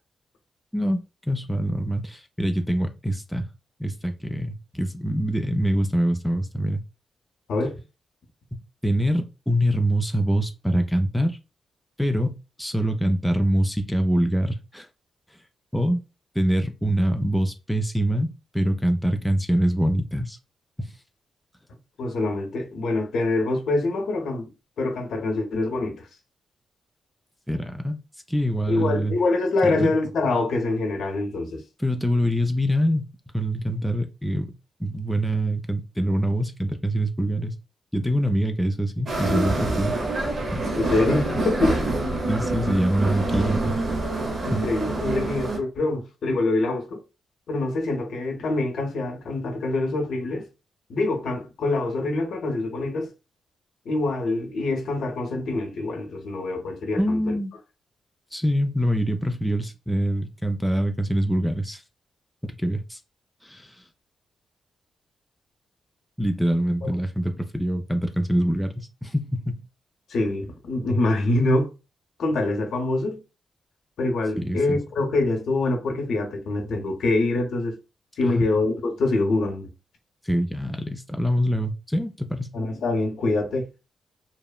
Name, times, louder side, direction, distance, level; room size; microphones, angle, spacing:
voice 1, 1.3-3.5 3.8-6.8 8.5-11.4 12.0-14.9 15.7-16.0 16.4-20.4 20.8-20.9 27.5-28.0 28.3-29.1 29.6-29.9 31.8-33.1 33.3-34.5 34.8-37.5 37.9-40.0 40.5-40.6 42.3-43.8 44.5-44.6 57.0-57.5 58.3-61.8 62.4-63.0 63.4-63.8 66.2-69.6 74.4-74.8 78.2-78.4 80.2-82.5, equal, 5° left, 0.3 m, -24 dB
voice 2, 7.5-7.8 22.0-24.5 24.8-26.0 28.7-31.6 40.7-41.9 44.4-47.0 47.5-50.5 50.9-53.1 53.9-57.4 66.8-66.9 70.1-71.7 72.2-73.2 74.0-77.8 78.2-79.7 82.5-83.7, left 2 dB, 75° left, 0.7 m, -25 dB
sound 1, 39.1-45.6, right 2 dB, 50° right, 0.7 m, -26 dB
2.8 x 2.0 x 2.3 m
cardioid pair, 100°, 0 cm